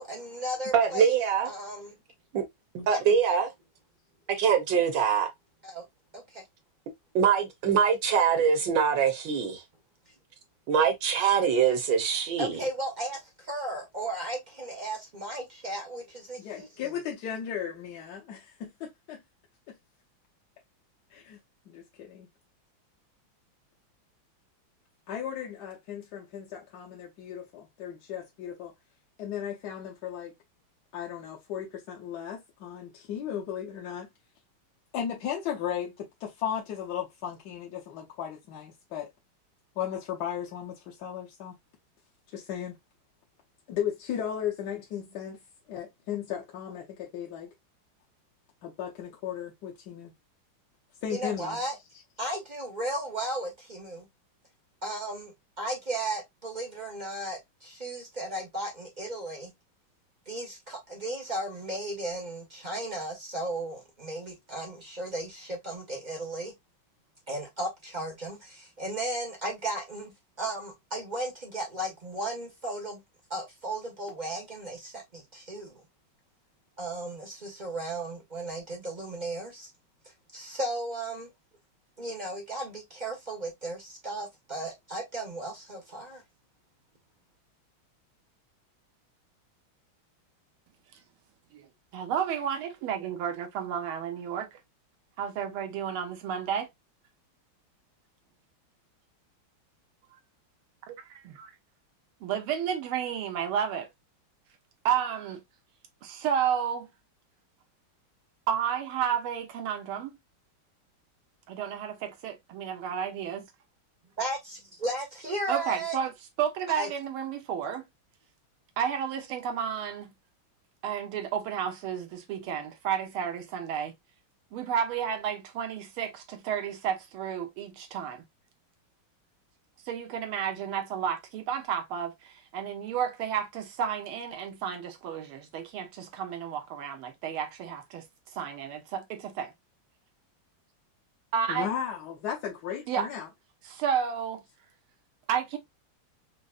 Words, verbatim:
another but place, Mia, um, but Mia, I can't do that. Oh, okay. My my chat is not a he. My chat is a she. Okay, well, ask her, or I can ask my chat, which is a yeah, he. Get with the gender, Mia. I'm just kidding. I ordered uh, pins from pins dot com, and they're beautiful. They're just beautiful. And then I found them for like, I don't know, forty percent less on Temu, believe it or not. And the pins are great. The, the font is a little funky, and it doesn't look quite as nice. But one was for buyers, one was for sellers. So just saying. There was two dollars and nineteen cents at pins dot com. I think I paid like a buck and a quarter with Temu. Same you know what? One. I do real well with Temu. Um, I get, believe it or not, shoes that I bought in Italy. These these are made in China, so maybe I'm sure they ship them to Italy and upcharge them. And then I've gotten, um, I went to get like one photo, uh, foldable wagon. They sent me two. Um, this was around when I did the Luminaires. So, um... you know, we got to be careful with their stuff, but I've done well so far. Hello, everyone. It's Megan Gardner from Long Island, New York. How's everybody doing on this Monday? Living the dream. I love it. Um, so I have a conundrum. I don't know how to fix it. I mean, I've got ideas. Let's, let's hear it. Okay, so I've spoken about it in the room before. I had a listing come on and did open houses this weekend, Friday, Saturday, Sunday. We probably had like twenty-six to thirty sets through each time. So you can imagine that's a lot to keep on top of. And in New York, they have to sign in and sign disclosures. They can't just come in and walk around. Like, they actually have to sign in. It's a, it's a thing. I, wow, that's a great turnout. Yeah. So I can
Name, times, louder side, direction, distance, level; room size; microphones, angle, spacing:
voice 1, 0.0-1.1 1.4-2.0 2.9-3.0 5.6-5.8 6.1-6.4 12.4-16.9 51.1-51.8 52.2-54.1 54.8-59.5 60.3-66.5 67.3-73.0 73.3-75.9 76.8-79.7 80.0-81.3 82.0-86.2 114.2-116.0 116.7-116.9, right 1 dB, 50° right, 0.5 m, -35 dB
voice 2, 0.7-1.5 2.3-2.4 2.7-3.5 4.3-5.3 7.1-9.6 10.7-12.6, right 7 dB, 70° right, 1.2 m, -23 dB
voice 3, 16.4-19.2 21.1-21.4 21.7-22.3 25.1-28.7 29.2-30.3 30.9-34.1 34.9-39.1 39.8-41.6 42.3-42.8 43.7-45.4 45.7-47.5 48.6-50.1 51.0-51.6 141.5-143.3, left 9 dB, 65° left, 1.1 m, -35 dB
voice 4, 91.9-94.5 95.2-96.7 100.9-101.0 101.2-101.5 102.2-103.9 104.8-105.4 106.0-106.9 108.5-110.2 111.5-113.5 115.5-116.1 116.4-117.8 118.8-120.1 120.8-123.9 124.5-128.2 129.9-138.0 138.3-139.5 141.3-141.7 142.9-143.1 143.6-144.4 145.3-145.6, right 8 dB, 90° right, 1.7 m, -31 dB
5.2 x 2.0 x 2.4 m
omnidirectional pair, 2.3 m